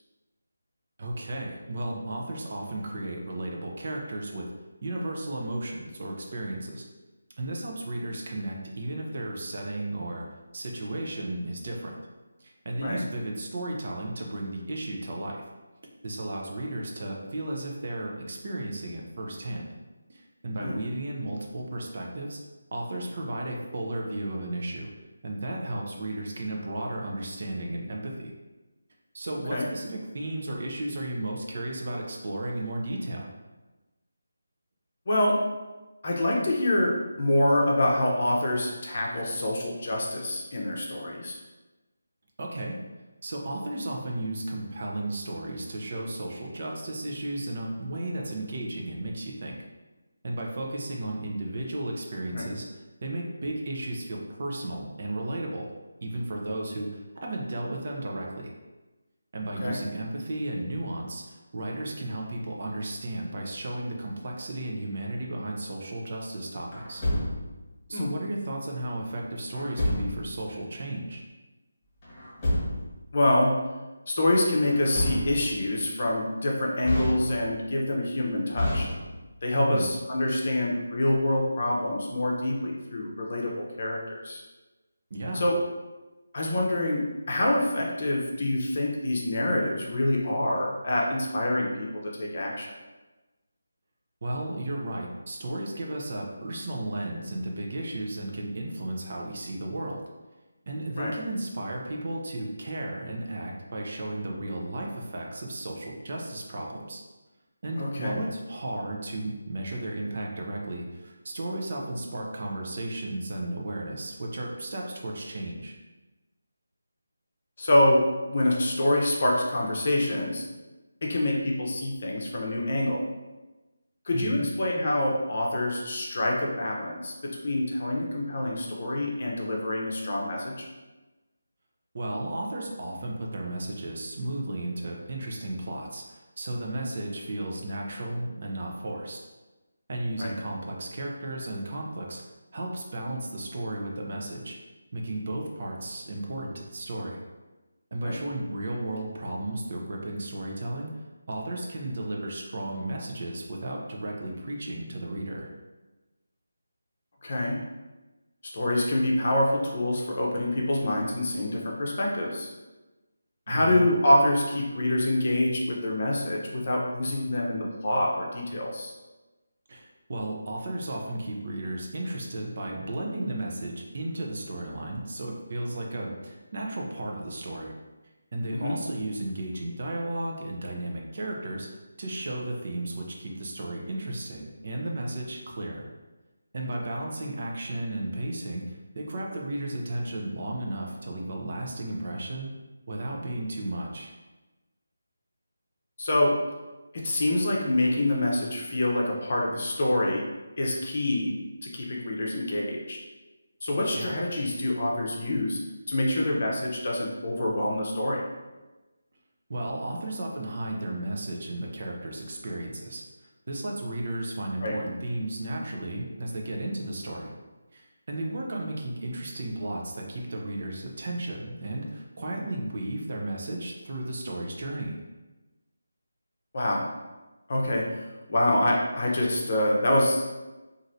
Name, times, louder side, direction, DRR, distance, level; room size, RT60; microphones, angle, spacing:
voice 1, 1.0-4.5 4.8-6.9 7.4-10.3 10.5-12.0 12.4-15.4 16.0-19.7 20.1-22.4 22.7-24.9 25.2-28.3 29.1-33.3 40.9-41.0 42.4-42.8 43.2-49.6 50.2-55.7 56.0-58.5 59.3-67.0 67.9-71.2 79.5-79.8 85.1-85.5 94.2-100.0 100.7-107.0 107.6-115.8 124.1-124.5 131.9-139.2 139.9-142.2 142.5-144.6 144.9-147.2 147.9-155.5 163.5-163.9 169.7-177.7 178.3-185.8 186.5-192.5 192.9-194.1 203.9-204.1 209.5-213.0 213.5-217.3 217.7-225.0, right 1 dB, 50° right, -1 dB, 0.6 m, -34 dB
voice 2, 35.1-35.4 36.0-41.3 52.3-52.4 59.6-59.8 67.9-68.1 73.1-73.6 74.1-78.9 79.4-84.4 85.3-85.6 86.3-92.7 101.0-101.1 107.8-108.2 117.6-120.4 121.0-123.0 124.1-130.7 140.2-140.3 148.0-148.2 157.2-157.6 158.4-162.5 163.5-168.9 178.5-178.7 196.0-196.4 197.0-200.2 200.6-201.3 201.6-203.0 203.6-205.6 205.9-208.2 214.6-214.7 226.5-226.9 227.5-230.2, left 1 dB, 50° left, -2 dB, 0.6 m, -26 dB
Truck, 66.7-67.7 69.5-70.4 72.0-73.0 74.6-75.6 76.8-77.7 78.5-79.4, left 1 dB, 25° left, 1.3 m, -29 dB
3.0 x 2.5 x 2.6 m, 1.1 s
figure-of-eight pair, 165°, 0 cm